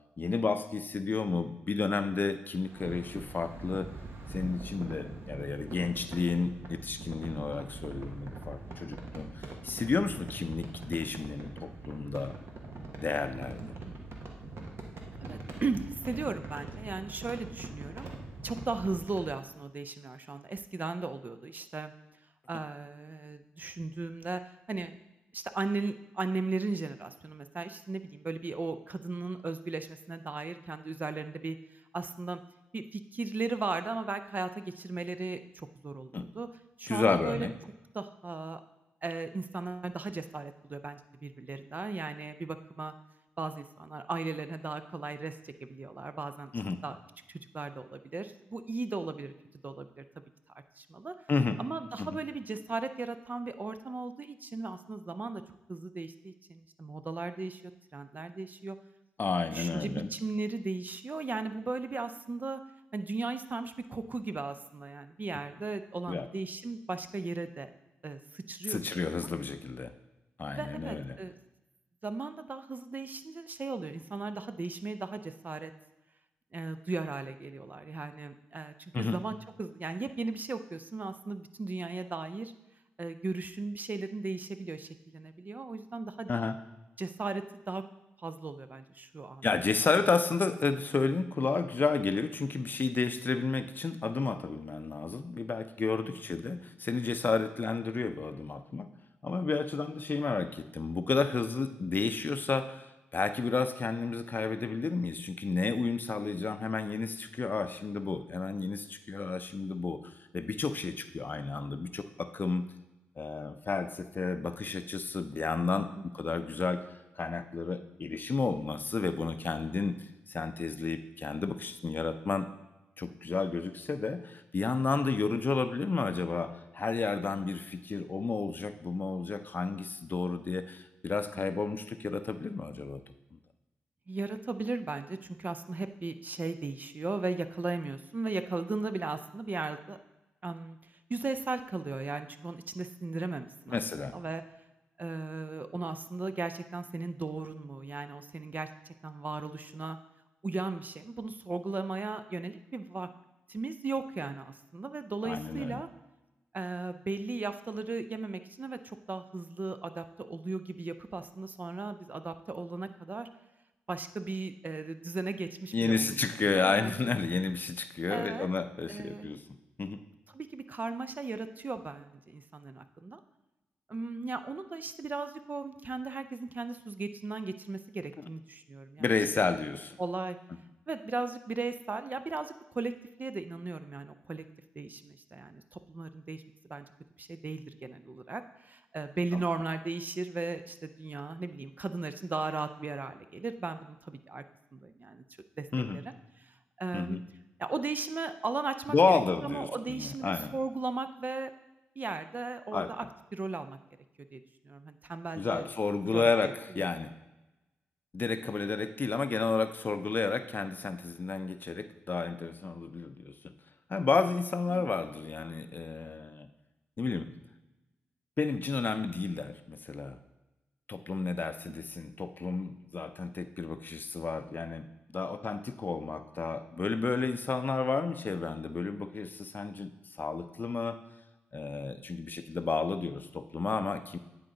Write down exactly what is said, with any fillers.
Yeni baskı hissediyor mu? Bir dönemde kimlik arayışı farklı senin için de ya da ya da gençliğin, yetişkinliğin olarak söylüyorum ya da farklı çocukluğun. Hissediyor musun o kimlik değişimlerini toplumda, değerlerde? Evet, hissediyorum bence. Yani şöyle düşünüyorum, çok daha hızlı oluyor aslında o değişimler şu anda. Eskiden de oluyordu. İşte, eee, düşündüğümde, hani, işte, annen annemlerin jenerasyonu mesela, işte, ne bileyim, böyle bir o kadının özgürleşmesine dair kendi üzerlerinde bir aslında bir fikirleri vardı ama belki hayata geçirmeleri çok zor Hı. oluyordu. Şu Güzel bir anda böyle örnek. çok daha, eee, insanlar daha cesaret buluyor bence de birbirlerinden. Yani bir bakıma bazı insanlar ailelerine daha kolay rest çekebiliyorlar. Bazen, Hı hı. işte, daha küçük çocuklar da olabilir. Bu iyi de olabilir, kötü de olabilir, tabii ki tartışmalı. Hı hı. Ama Hı daha hı. böyle bir cesaret yaratan bir ortam olduğu için ve aslında zaman da çok hızlı değiştiği için, işte, modalar değişiyor, trendler değişiyor, Aynen düşünce öyle. biçimleri değişiyor. Yani bu böyle bir aslında, hani, dünyayı sarmış bir koku gibi aslında yani. Bir yerde olan bir Ya, değişim başka yere de, eee, sıçrıyor bir sıçrıyor bakıma hızlı bir şekilde. ve Aynen evet, öyle. eee, zamanla daha hızlı değişince de şey oluyor, insanlar daha değişmeye daha cesaret, eee, duyar hâle geliyorlar. Yani, eee, Hı çünkü hı. zaman çok hızlı yani yepyeni bir şey okuyorsun ve aslında bütün dünyaya dair, eee, görüşün, bir şeylerin değişebiliyor, şekillenebiliyor. O yüzden Hı daha hı. cesareti daha fazla oluyor bence şu Ya, anda. cesaret aslında, eee, söylediğin kulağa güzel geliyor. Çünkü bir şeyi değiştirebilmek için adım atabilmen lazım ve belki gördükçe de seni cesaretlendiriyor bu adım atmak. Ama bir açıdan da şeyi merak ettim. Bu kadar hızlı değişiyorsa belki biraz kendimizi kaybedebilir miyiz? Çünkü neye uyum sağlayacağım? Hemen yenisi çıkıyor, a, şimdi bu. Hemen yenisi çıkıyor, a, şimdi bu. Ve birçok şey çıkıyor aynı anda. Birçok akım, eee, felsefe, bakış açısı, bir Hı yandan bu hı. kadar güzel kaynaklara erişim olması ve bunu kendin sentezleyip kendi bakış açını yaratman çok güzel gözükse de bir yandan da yorucu olabilir mi acaba? Her yerden bir fikir, o mu olacak, bu mu olacak, hangisi doğru diye biraz kaybolmuşluk yaratabilir mi acaba toplumda? Yaratabilir bence çünkü aslında hep bir şey değişiyor ve yakalayamıyorsun ve yakaladığında bile aslında bir yerde, emm, yüzeysel kalıyor. Yani çünkü onun içinde sindirememişsin aslında Mesela. ve, eee, onu aslında gerçekten senin doğrun mu? Yani o senin gerçekten varoluşuna uyan bir şey mi? Bunu sorgulamaya yönelik bir vaktimiz yok yani aslında ve Aynen öyle. dolayısıyla, eee, belli yaftaları yememek için evet çok daha hızlı adapte oluyor gibi yapıp aslında sonra biz adapte olana kadar başka bir, eee, düzene geçmiş bile Yenisi çıkıyor, oluyoruz. aynen öyle. Yeni bir şey çıkıyor ve Evet, ona, eee, şey eee, yapıyorsun. Hı hı. tabii ki bir karmaşa yaratıyor bence insanların aklında. Imm, ya, onu da, işte, birazcık o kendi herkesin kendi süzgecinden geçirmesi gerektiğini düşünüyorum. Yani, çünkü Bireysel diyorsun. olay Hı. evet, birazcık bireysel, ya, birazcık da kolektifliğe de inanıyorum, yani, o kolektif değişime, işte, yani, toplumların değişmesi bence kötü bir şey değildir genel olarak. Eee, belli Tamam. normlar değişir ve, işte, dünya, ne bileyim, kadınlar için daha rahat bir yer hâle gelir. Ben bunun tabii ki arkasındayım, yani, çok Hı hı. desteklerim. Hı Emm, hı. ya, o değişime alan açmak gerekir Doğaldır ama o diyorsun yani. değişimi de Aynen. sorgulamak ve bir yerde orada Harika. aktif bir rol almak gerekiyor diye düşünüyorum. Hani, Güzel, tembelce bir rol almak sorgulayarak değil. yani. Direkt kabul ederek değil ama genel olarak sorgulayarak, kendi sentezinden geçerek daha enteresan olabilir diyorsun. Ha, bazı insanlar vardır yani, eee, ne bileyim, benim için önemli değil der mesela. Toplum ne derse desin, toplum zaten tek bir bakış açısı var. Yani daha otantik olmak, daha böyle böyle insanlar var mı çevrende? Böyle bir bakış açısı sence sağlıklı mı? Eee, çünkü bir şekilde bağlı diyoruz topluma ama kim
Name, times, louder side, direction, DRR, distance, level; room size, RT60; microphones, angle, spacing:
voice 1, 0.2-3.9 4.3-12.3 13.0-13.6 36.1-36.3 36.9-37.5 46.5-46.8 51.3-51.6 52.0-52.1 59.2-60.1 66.1-66.3 68.7-69.9 70.4-71.2 78.9-79.2 86.3-86.6 89.4-98.9 99.2-102.9 103.1-112.7 113.2-116.8 117.2-122.5 123.0-133.0 133.3-133.4 143.7-144.1 155.2-155.8 165.7-169.4 169.8-170.0 179.0-180.0 189.3-189.4 195.7-196.0 196.9-197.2 198.9-200.5 202.7-202.9 205.3-206.5 206.8-207.1 208.1-213.5 213.9-216.5 217.0-217.3 218.4-220.2 220.9-224.9 225.1-231.0 231.5-234.2, left 4 dB, 45° left, 10 dB, 0.5 m, -32 dB
sound 1, 2.6-19.3, right 2 dB, 60° right, 1.1 m, -43 dB
voice 2, 13.6-14.0 15.2-18.1 18.4-21.9 22.5-25.0 25.3-31.6 31.9-32.4 32.7-36.5 36.8-37.5 37.9-38.6 39.0-42.9 43.4-46.5 46.8-47.0 47.3-49.3 49.6-50.0 50.8-51.1 51.6-55.4 55.7-57.6 57.9-58.8 59.5-62.6 62.9-67.7 68.0-68.8 70.5-71.3 72.0-75.7 76.5-82.5 83.0-86.3 87.0-87.8 88.2-89.5 96.1-96.2 131.3-131.5 134.1-140.0 140.4-140.8 141.1-143.8 144.1-144.4 145.0-150.0 150.4-153.1 153.5-155.9 156.5-163.3 163.9-167.1 168.1-168.5 168.9-169.3 170.3-173.2 173.9-179.0 180.0-180.4 180.9-182.9 183.2-184.4 184.8-186.4 186.7-186.9 187.2-194.4 194.7-195.2 195.6-195.7 195.9-196.0 196.4-197.2 197.6-201.5 202.0-203.1 203.3-203.8 204.3-205.7 206.1-206.5 214.7-214.9, right 3 dB, 40° right, 11 dB, 0.5 m, -37 dB
9.7 x 3.9 x 3.8 m, 0.99 s
cardioid pair, 55°, 5 cm